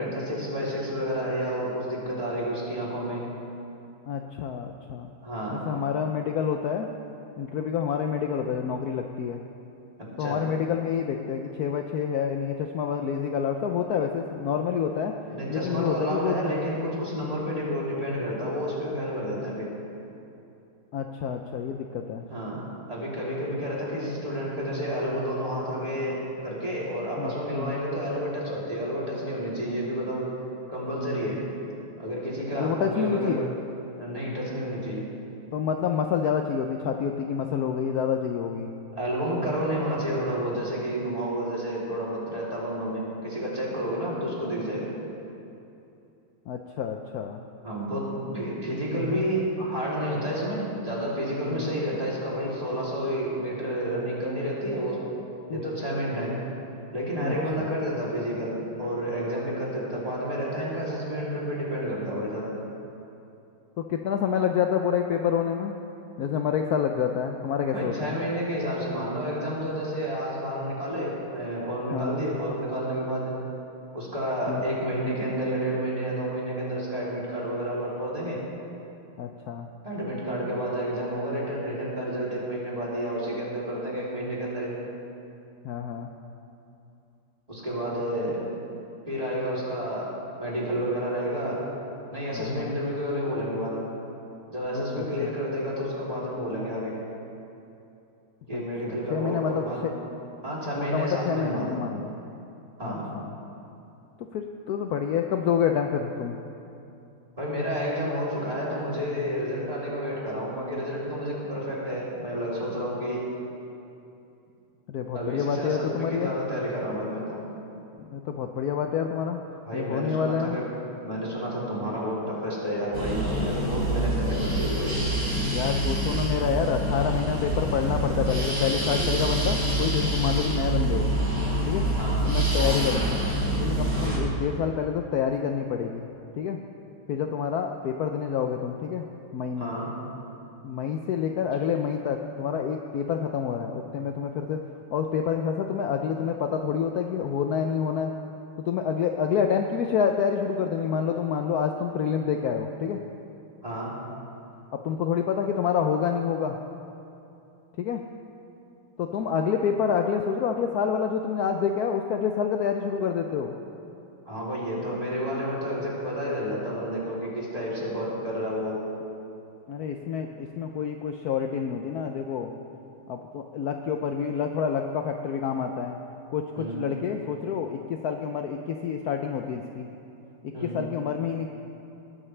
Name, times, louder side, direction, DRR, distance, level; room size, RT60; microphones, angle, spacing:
voice 1, 0.0-3.2 5.2-5.7 10.2-10.4 15.3-19.7 22.3-22.6 22.9-26.1 26.4-30.3 30.7-31.4 32.0-33.4 34.0-35.0 38.9-44.9 47.6-55.0 55.5-56.3 56.9-62.5 67.7-73.3 73.9-78.4 79.8-84.7 87.5-88.4 89.1-90.1 90.4-91.6 92.1-93.8 94.5-96.9 98.5-99.9 100.4-101.8 102.8-103.1 107.4-113.2 115.1-117.4 119.6-120.6 121.0-124.9 132.0-132.2 139.6-139.8 153.6-153.9 164.3-168.8 176.5-176.8 180.5-180.8, equal, 15° right, -7 dB, 3.1 m, -30 dB
voice 2, 4.1-5.1 5.5-6.9 7.4-9.4 10.2-15.1 15.5-16.4 20.9-22.3 27.2-27.8 29.7-29.8 32.5-33.5 35.5-38.7 46.5-47.4 51.5-51.7 55.5-55.7 57.2-57.7 63.8-65.7 66.2-68.2 71.9-72.2 74.5-74.8 79.2-79.7 85.6-86.1 92.3-92.8 94.7-95.3 98.5-98.6 98.9-99.9 100.7-102.1 102.8-103.3 104.3-106.4 114.9-116.3 118.0-119.4 119.7-120.6 124.0-124.5 125.4-131.1 131.7-131.9 132.2-133.2 133.6-136.1 136.3-136.6 137.1-139.1 139.3-139.7 140.6-144.6 144.9-148.1 148.6-153.0 154.7-156.6 157.8-158.0 159.0-163.5 169.7-172.5 173.1-176.0 176.3-179.9 180.4-181.5, left 7 dB, 75° left, 4 dB, 0.8 m, -28 dB
sound 1, 122.9-134.2, right 1 dB, 55° right, 3.7 m, -26 dB
20.0 x 12.5 x 3.3 m, 2.7 s
omnidirectional pair, 2.3 m